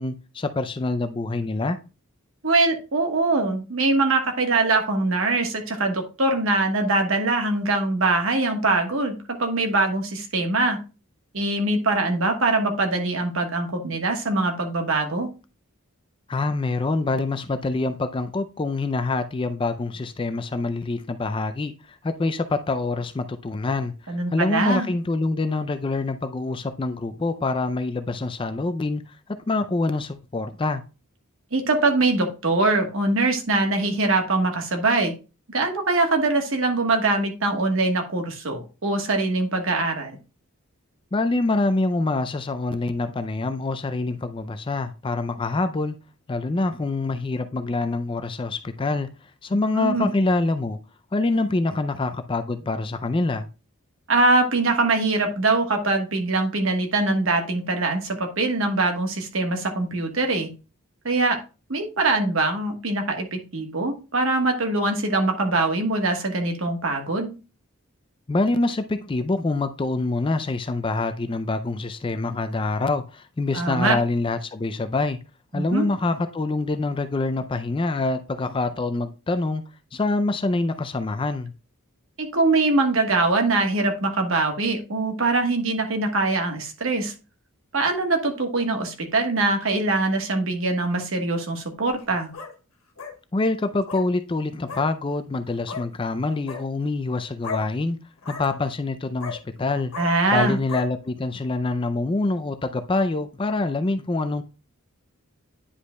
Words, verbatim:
Hmm, sa personal na buhay nila? Well, oo. May mga kakilala akong nurse at saka doktor na nadadala hanggang bahay ang pagod kapag may bagong sistema. Eh, may paraan ba para mapadali ang pag-angkop nila sa mga pagbabago? Ah, meron. Bale mas madali ang pag-angkop kung hinahati ang bagong sistema sa maliliit na bahagi at may sapat na oras matutunan. Ganun Alam mo, pala. malaking tulong din ang regular na pag-uusap ng grupo para mailabas ang saloobin at makakuha ng suporta. Eh, kapag may doktor o nurse na nahihirapang makasabay, gaano kaya kadalas silang gumagamit ng online na kurso o sariling pag-aaral? Bale, marami ang umaasa sa online na panayam o sariling pagbabasa para makahabol, lalo na kung mahirap maglaan ng oras sa ospital. Sa mga Hmm. kakilala mo, alin ang pinaka nakakapagod para sa kanila? Ah, pinakamahirap daw kapag biglang pinalitan ng dating talaan sa papel ng bagong sistema sa computer eh. Kaya may paraan bang pinaka-epektibo para matulungan silang makabawi mula sa ganitong pagod? Bali mas epektibo kung magtuon muna sa isang bahagi ng bagong sistema kada araw, imbes na Tama. aralin lahat sabay-sabay. Alam mo, Mhm. makakatulong din ng regular na pahinga at pagkakataon magtanong sa masanay na kasamahan. Eh kung may manggagawa na hirap makabawi o parang hindi na kinakaya ang stress, paano natutukoy ng ospital na kailangan na siyang bigyan ng mas seryosong suporta? Well, kapag paulit-ulit na pagod, madalas magkamali o umiiwas sa gawain, napapansin ito ng ospital. Bali Ah, nilalapitan sila ng namumuno o tagapayo para alamin kung anong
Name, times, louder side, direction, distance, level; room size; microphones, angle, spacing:
voice 1, 0.0-1.8 16.3-29.2 29.5-30.8 41.1-46.0 46.3-49.1 49.4-50.8 51.1-53.5 68.3-75.2 75.5-79.6 79.9-81.5 93.3-98.0 98.3-99.9 100.3-104.4, left 2 dB, 20° left, 0.3 m, -25 dB
voice 2, 2.4-10.8 11.3-15.3 24.1-24.9 31.5-35.1 35.5-40.2 49.5-50.1 54.1-60.5 61.0-61.4 61.7-67.3 73.5-74.0 75.5-75.9 82.2-87.1 87.7-92.3 100.0-100.6, right 2 dB, 65° right, 1.3 m, -23 dB
Chihuahua Barking, 91.9-92.5 93.0-93.1 93.8-94.1 94.7-94.8 95.7-95.8 96.3-96.6 97.4-97.6 98.2-98.5 99.2-99.4 99.9-100.1 100.7-100.9, left 5 dB, 70° left, 1.5 m, -34 dB
9.8 x 5.2 x 2.2 m
head